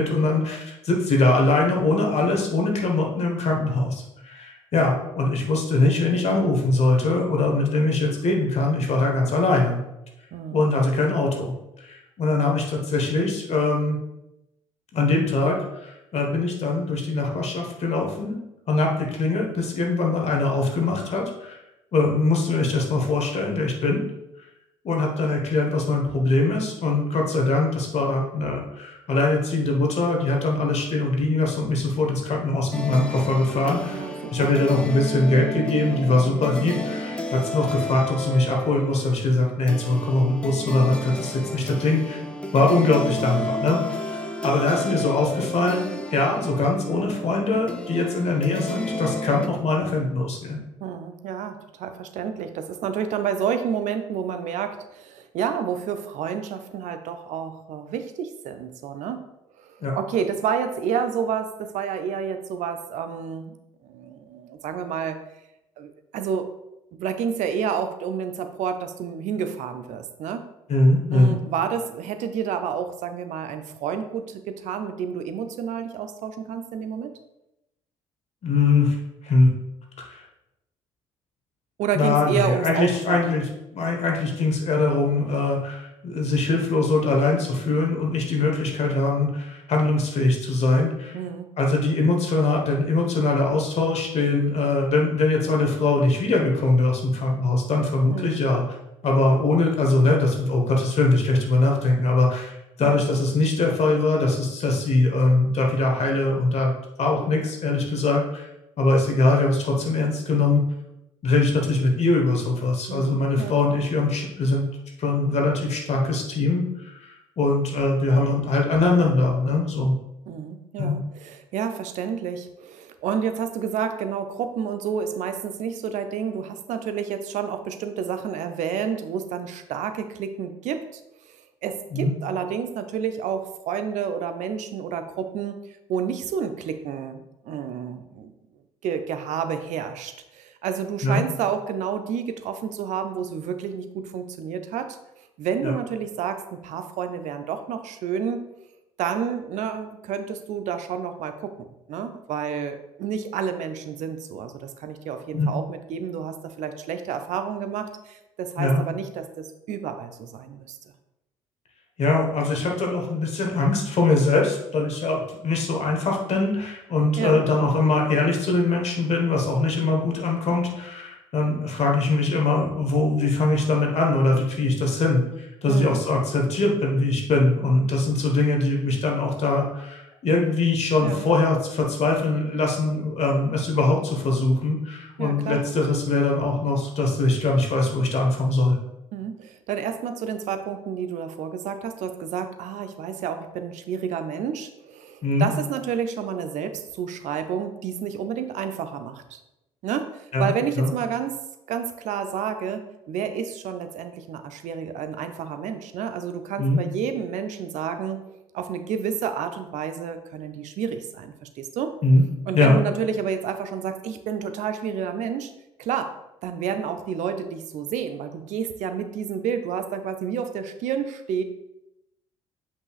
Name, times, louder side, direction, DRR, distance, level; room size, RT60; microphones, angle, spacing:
voice 1, 0.0-9.8 10.5-14.0 14.9-18.3 18.7-21.6 21.9-24.0 24.8-42.2 42.5-50.6 59.8-59.9 70.7-71.4 78.4-79.0 79.2-79.5 80.0-80.2 81.9-83.5 83.7-91.2 91.6-98.6 99.0-108.5 108.8-110.6 111.2-114.7 115.0-119.9 120.8-121.0 131.9-132.1 141.0-141.2 145.6-145.7 155.3-155.5 158.6-158.8 162.0-188.8 195.2-195.5 200.3-200.9 206.6-206.8 212.0-212.2 212.5-212.8, left 2 dB, 45° left, 1 dB, 1.3 m, -22 dB
voice 2, 10.3-10.7 33.9-34.6 50.8-59.2 59.6-63.5 63.8-65.2 65.8-66.5 67.0-70.5 71.1-77.1 81.8-83.4 91.1-91.5 98.1-98.4 102.8-103.1 112.9-113.8 120.3-130.8 131.3-131.4 131.6-135.6 135.9-138.3 138.8-145.0 145.4-148.5 149.0-160.8 167.2-167.4 175.7-176.0 181.0-181.3 185.2-185.6 189.1-199.4 199.8-201.4 201.7-208.2 208.5-211.9 212.5-215.5 215.8-216.1 216.4-221.4, right 7 dB, 50° right, 8 dB, 0.6 m, -30 dB
sound 1, 32.7-49.5, left 1 dB, 5° left, 0.6 m, -32 dB
8.2 x 5.4 x 2.4 m, 0.90 s
figure-of-eight pair, 45°, 15 cm